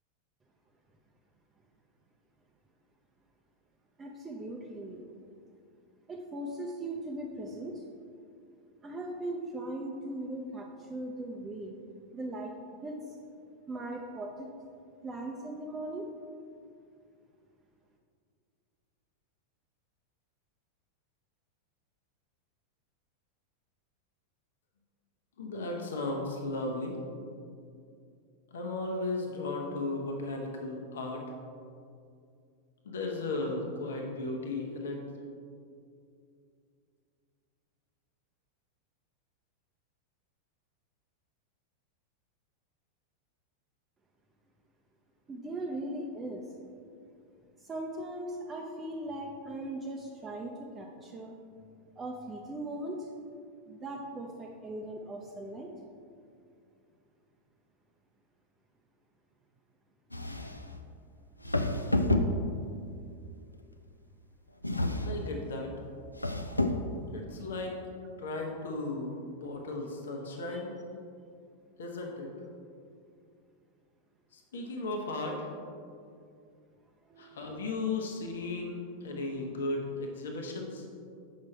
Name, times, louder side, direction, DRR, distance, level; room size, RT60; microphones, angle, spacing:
voice 1, 4.0-5.1 6.1-7.8 8.8-11.8 12.1-12.6 12.8-13.2 13.7-14.5 15.0-16.1 45.3-46.5 47.6-51.4 52.0-53.1 53.7-55.7 70.5-70.6 77.0-77.6, right 1 dB, 20° right, 0 dB, 0.6 m, -39 dB
voice 2, 25.4-27.0 28.5-31.2 32.8-35.0 65.0-65.7 67.1-67.8 68.2-70.7 71.8-72.3 74.3-75.5 77.2-81.0, left 2 dB, 65° left, 1 dB, 0.9 m, -35 dB
sound 1, 60.1-60.8 61.4-62.8 64.6-65.4 66.1-67.0, left 1 dB, 85° left, 0.4 m, -29 dB
7.5 x 6.0 x 4.2 m, 2.4 s
figure-of-eight pair, 90°, 0 cm